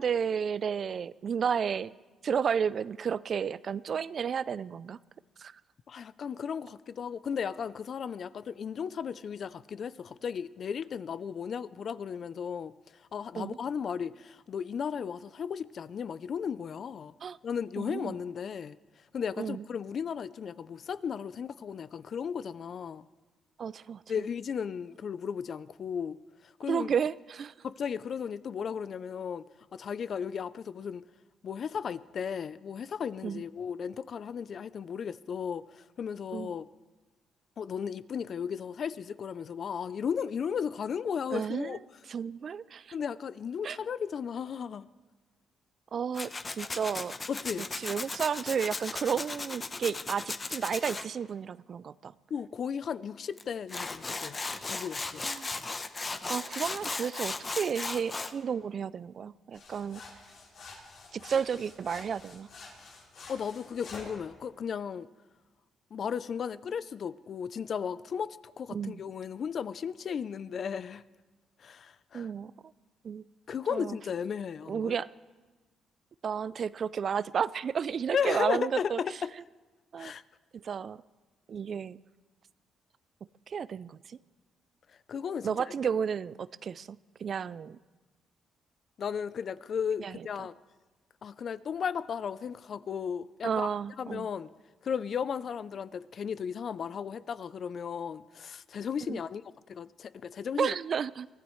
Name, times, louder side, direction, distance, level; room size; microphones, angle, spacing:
voice 1, 0.0-1.9 2.2-5.0 5.4-5.5 13.4-13.6 17.2-17.4 17.8-18.2 19.4-19.6 23.6-24.0 26.7-27.5 33.2-33.4 36.3-36.5 41.3-41.8 42.1-42.9 43.6-43.8 45.9-47.2 47.6-52.1 55.2-55.5 56.3-60.0 61.1-62.5 68.7-69.0 72.1-72.5 73.0-73.2 73.7-74.0 74.7-75.1 76.2-79.0 79.9-80.1 80.5-81.0 81.5-82.0 83.5-84.2 85.4-87.8 90.0-90.3 93.4-94.3 99.1-99.2 100.6-101.3, right 7 dB, 50° right, 0.4 m, -32 dB
voice 2, 5.9-12.7 13.1-17.1 17.4-18.8 19.1-23.0 24.1-26.2 26.4-26.9 27.6-29.4 29.7-31.0 31.4-36.7 37.6-41.8 42.9-44.9 47.3-47.7 52.3-54.4 54.7-55.2 63.3-65.1 65.9-71.0 71.6-72.3 73.5-75.0 78.1-79.3 80.0-80.2 85.1-85.6 89.0-90.5 91.2-93.7 94.0-94.5 94.8-99.4 99.7-100.7, left 7 dB, 55° left, 0.5 m, -35 dB
Tools, 46.1-51.0 53.4-53.5 53.7-58.3, left 3 dB, 30° left, 0.9 m, -36 dB
sound 1, 59.5-64.2, left 3 dB, 75° left, 6.8 m, -48 dB
24.0 x 15.5 x 3.2 m
cardioid pair, 90°, 0 cm